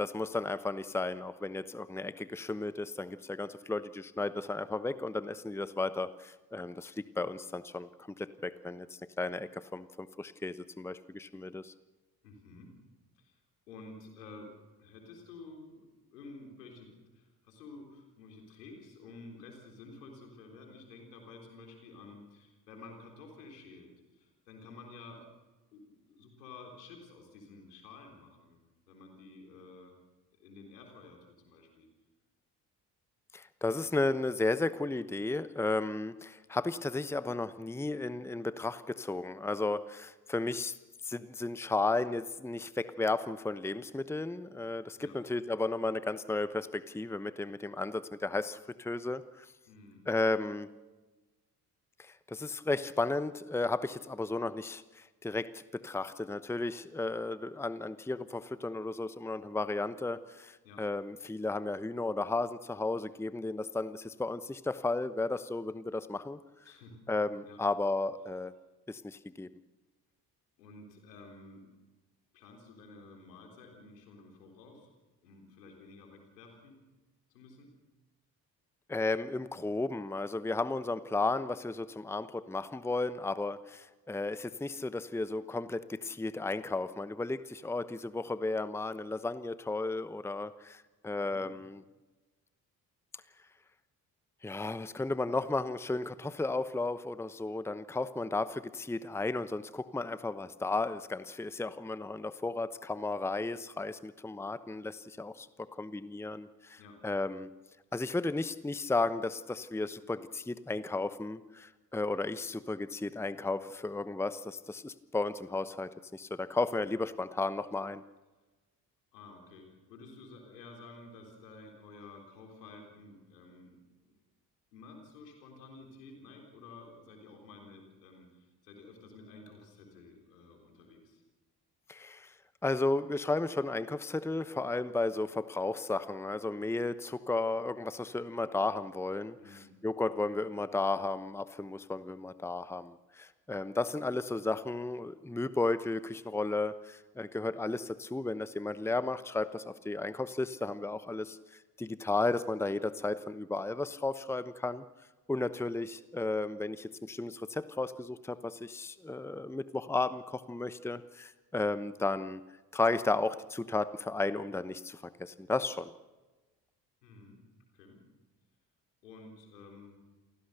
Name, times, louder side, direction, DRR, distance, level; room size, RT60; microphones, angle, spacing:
voice 1, 0.0-7.9 8.2-11.7 33.3-40.7 41.0-49.5 50.1-50.7 52.0-66.4 67.1-68.5 68.9-69.5 78.9-91.8 94.4-107.5 107.9-118.0 131.9-132.3 132.6-139.4 139.8-154.8 155.3-162.4 162.7-165.9, left 2 dB, 5° left, 15 dB, 0.9 m, -34 dB
voice 2, 12.2-12.8 13.2-13.4 13.7-25.3 25.7-28.6 28.9-30.0 30.4-31.9 45.0-45.2 49.7-50.1 60.6-60.8 66.6-67.0 67.4-67.6 70.6-71.7 72.3-74.9 75.2-76.8 77.3-77.7 91.2-91.5 106.8-107.0 119.1-124.2 124.7-131.2 139.4-139.8 167.0-167.4 167.7-168.0 169.0-170.1, left 3 dB, 80° left, 3 dB, 3.9 m, -52 dB
28.5 x 16.0 x 6.8 m, 1.2 s
figure-of-eight pair, 45°, 48 cm